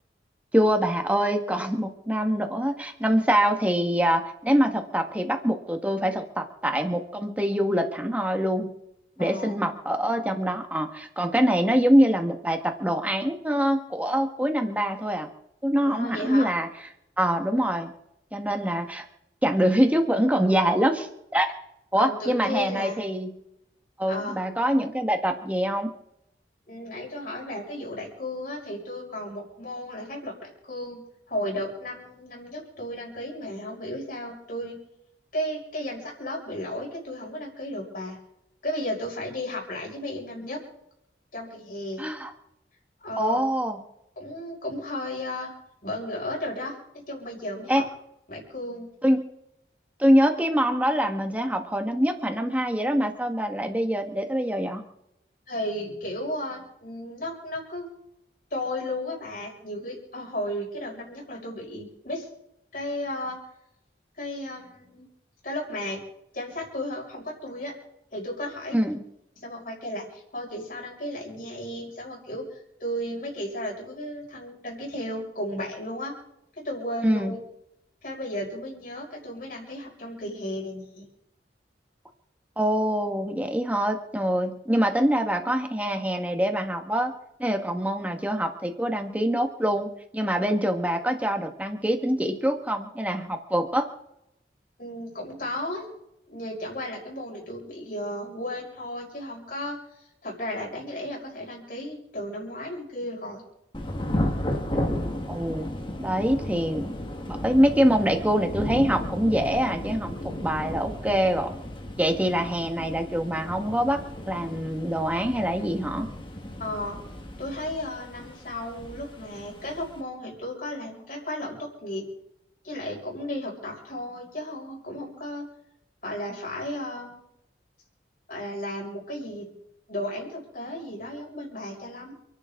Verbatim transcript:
Chưa bà ơi, còn một năm nữa. Năm sau thì à, nếu mà thực tập thì bắt buộc tụi tôi phải thực tập tại một công ty du lịch hẳn hoi luôn để xin Ờ. mọc ở trong đó. Ờ, còn cái này nó giống như là một bài tập đồ án ờ, của cuối năm ba thôi à. Chứ nó không Ờ vậy hẳn hả? là ờ đúng rồi. Cho nên là chặng đường phía trước vẫn còn dài lắm. Ủa, nhưng mà hè Ok này là thì ừ, ờ, bà có những cái bài tập gì không? ừ, nãy tôi hỏi bà cái vụ đại cương á, thì tôi còn một môn là pháp luật đại cương. Hồi đợt năm năm nhất tôi đăng ký mà không hiểu sao tôi cái cái danh sách lớp bị lỗi, cái tôi không có đăng ký được bà. Cái bây giờ tôi phải đi học lại với mấy em năm nhất trong kỳ hè. Ờ, Ồ, cũng cũng hơi ờ, bỡ ngỡ rồi đó. Nói chung bây giờ mới ê, học đại cương. tôi tôi nhớ cái môn đó là mình sẽ học hồi năm nhất hoặc năm hai vậy đó mà sao bà lại bây giờ để tới bây giờ vậy? Thì kiểu ờ, nó nó cứ trôi luôn á bà. Nhiều cái ờ, hồi cái đợt năm nhất là tôi bị miss cái ờ, cái um, cái lúc mà danh sách tôi không không có tôi á, thì tôi có hỏi, Ừ. xong rồi khoai kêu là thôi kỳ sau đăng ký lại nha em. Xong rồi kiểu tôi mấy kỳ sau là tôi cứ thăng, đăng ký theo cùng bạn luôn á, cái tôi Ừ. quên luôn. Cái bây giờ tôi mới nhớ, cái tôi mới đăng ký học trong kỳ hè này nè. Ồ, vậy hả? Rồi, nhưng mà tính ra bà có hè, hè này để bà học á. Nếu còn môn nào chưa học thì cứ đăng ký nốt luôn. Nhưng mà bên trường bà có cho được đăng ký tín chỉ trước không? Hay là học vượt á? Ừ, cũng có. Nhờ chẳng qua là cái môn này tôi bị ờ, quên thôi, chứ không có. Thật ra là đáng lẽ là có thể đăng ký từ năm ngoái năm kia rồi. Ồ, đấy thì bởi mấy cái môn đại cương này tôi thấy học cũng dễ à, chứ học thuộc bài là ok rồi. Vậy thì là hè này là trường bà không có bắt làm đồ án hay là cái gì hả? Ờ, tôi thấy ờ, năm sau lúc mà kết thúc môn thì tôi có làm cái khóa luận tốt nghiệp, với lại cũng đi thực tập thôi, chứ không cũng không có gọi là phải ờ, gọi là làm một cái gì đồ án thực tế gì đó giống bên bà cho lắm.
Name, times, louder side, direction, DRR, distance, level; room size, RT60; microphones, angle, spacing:
voice 1, 0.5-8.7 9.2-15.3 15.6-16.7 17.2-17.9 18.3-19.0 19.4-21.5 21.9-23.3 24.0-25.9 42.0-42.3 43.2-43.8 47.7-47.8 49.0-49.3 50.0-54.8 68.7-69.0 77.0-77.3 82.6-87.1 87.4-93.9 105.3-105.7 106.0-106.9 107.3-110.2 110.4-111.5 112.0-116.1, equal, 10° right, 4 dB, 1.7 m, -24 dB
voice 2, 9.2-9.5 15.8-16.5 21.9-23.0 24.1-24.4 26.7-34.8 35.3-38.2 38.6-40.6 41.3-42.0 43.0-43.4 44.2-45.5 45.8-47.8 48.3-48.9 55.5-57.9 58.5-62.3 62.7-63.4 64.2-65.1 65.4-66.0 66.3-67.7 68.1-68.8 69.4-72.5 72.8-76.1 76.6-77.4 78.0-81.0 94.8-95.8 96.3-99.8 100.2-103.4 116.6-117.0 117.4-122.0 122.6-125.5 126.0-127.2 128.3-129.5 129.9-132.1, left 1 dB, 50° left, -1 dB, 6.1 m, -34 dB
Thunder / Rain, 103.7-120.0, left 1 dB, 30° left, 1.7 m, -34 dB
29.0 x 11.0 x 3.8 m, 0.81 s
head